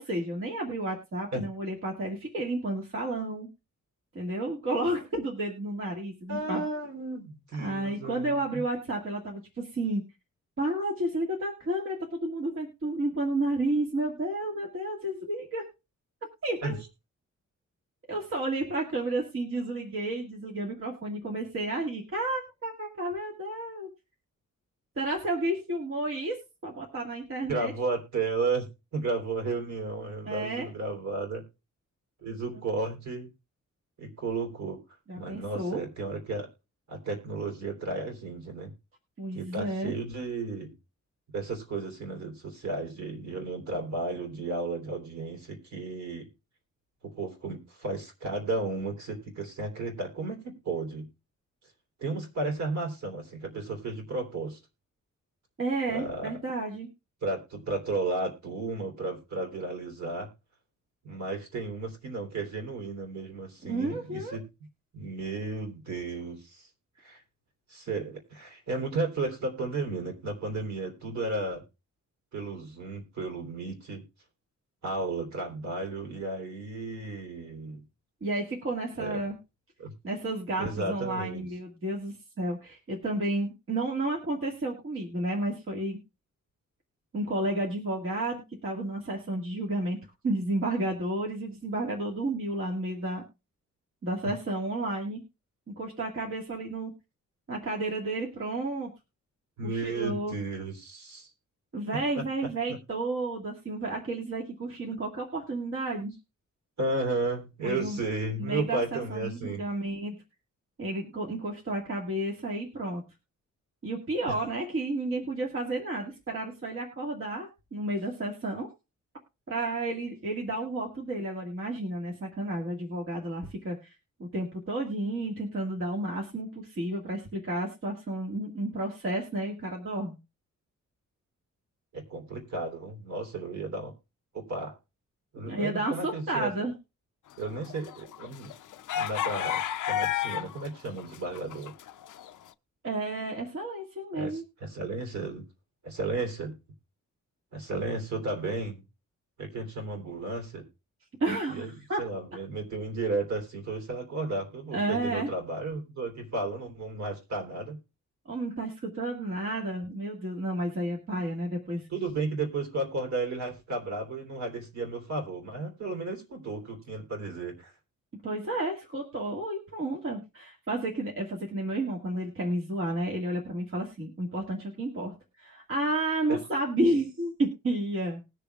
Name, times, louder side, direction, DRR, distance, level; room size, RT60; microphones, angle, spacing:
voice 1, 0.0-3.5 4.1-6.6 7.6-10.0 10.6-15.6 16.4-16.8 18.1-23.9 25.0-26.4 26.6-27.7 30.2-30.7 35.1-35.8 39.2-39.9 55.6-56.9 63.6-64.4 78.2-79.4 80.0-86.0 87.1-90.0 90.2-93.2 94.0-95.2 95.7-96.9 97.5-98.9 99.6-100.3 101.7-106.1 107.6-108.0 108.4-110.2 110.8-113.0 113.8-118.7 119.5-123.9 124.2-130.2 135.5-136.7 142.8-144.4 151.2-152.0 154.7-155.3 158.3-161.8 168.2-178.2, right 1 dB, 45° right, -1 dB, 1.9 m, -31 dB
voice 2, 6.3-8.6 16.6-16.8 27.5-28.7 28.9-31.4 32.2-33.3 34.0-34.8 35.2-36.5 36.9-38.7 39.3-40.7 41.3-46.3 47.0-51.1 52.0-54.6 55.9-56.3 57.2-60.3 61.0-64.5 64.9-66.7 67.0-67.2 67.7-71.6 72.3-74.0 74.8-77.8 79.0-79.2 79.8-79.9 80.6-81.5 99.6-101.3 102.2-102.3 106.8-109.6 114.3-114.4 131.9-133.9 134.3-134.8 135.3-136.5 137.4-138.5 139.0-141.7 144.1-144.3 144.6-145.5 145.8-146.6 147.5-148.8 149.4-150.7 151.5-151.7 152.0-157.8 161.9-167.7 176.3-176.4, right 3 dB, 65° right, 2 dB, 3.5 m, -33 dB
sound 1, 137.5-140.7 141.0-142.3, left 10 dB, 80° left, 0.6 m, -31 dB
20.5 x 6.8 x 2.4 m, 0.28 s
wide cardioid pair, 165°, 30 cm